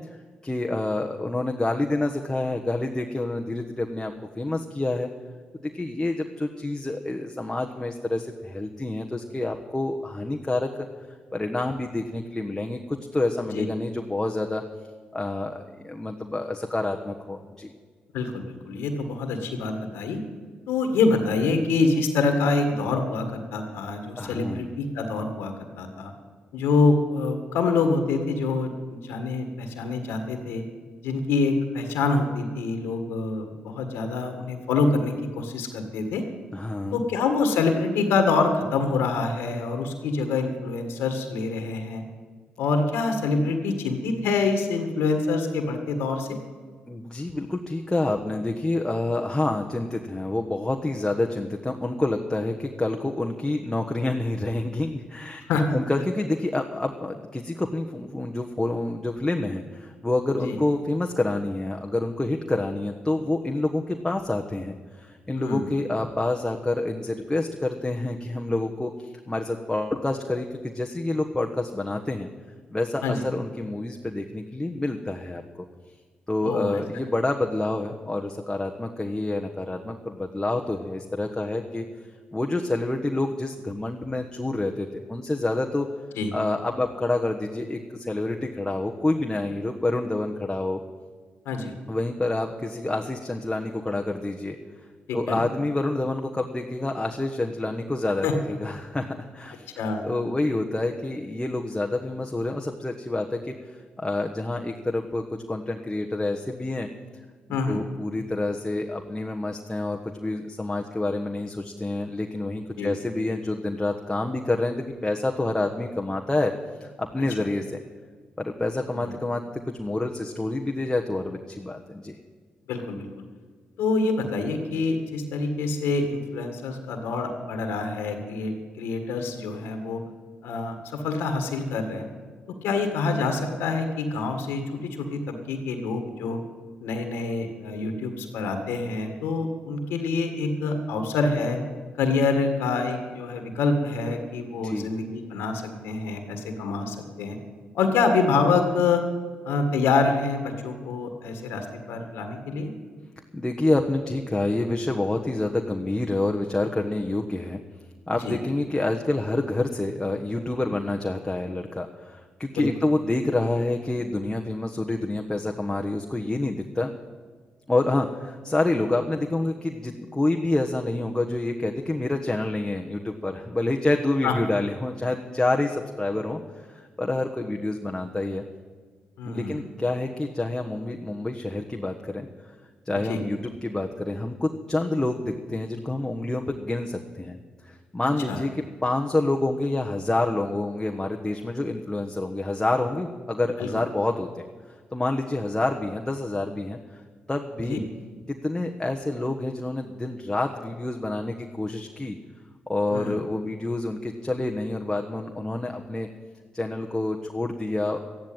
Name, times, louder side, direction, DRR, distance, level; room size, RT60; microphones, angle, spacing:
voice 1, 0.4-5.1 5.7-10.9 11.3-14.6 15.1-17.7 24.1-24.7 36.5-37.0 46.9-55.4 55.7-72.3 72.7-75.4 76.3-81.8 82.3-85.9 86.3-90.8 91.9-94.6 95.1-99.7 100.0-103.5 104.0-106.9 107.5-116.5 116.8-117.8 118.4-119.4 119.7-122.2 144.5-144.9 153.3-157.6 158.1-166.9 167.7-178.4 179.3-182.3 182.8-187.4 187.6-188.5 188.8-194.5 194.9-197.0 197.3-197.8 198.3-202.2 202.7-206.1 206.5-208.0, left 2 dB, 15° left, 2 dB, 1.3 m, -28 dB
voice 2, 18.1-20.2 20.7-26.1 26.5-30.6 31.0-36.2 36.9-42.0 42.6-46.4 55.5-55.8 60.4-60.6 65.4-65.6 73.0-73.2 76.4-76.8 86.2-86.3 91.5-91.7 95.1-95.4 98.2-98.3 99.8-100.0 107.5-107.8 112.8-112.9 118.9-119.1 122.7-123.2 123.8-130.0 130.4-132.1 132.6-136.4 136.8-141.6 142.0-147.4 147.7-149.0 149.4-152.7 158.2-158.4 162.6-162.7 174.2-174.3 179.2-179.6 183.1-183.2 188.3-188.4 193.6-193.7 197.7-197.8 202.9-203.2, left 4 dB, 90° left, 7 dB, 1.8 m, -26 dB
13.5 x 10.5 x 8.9 m, 1.5 s
supercardioid pair, 55°, 4 cm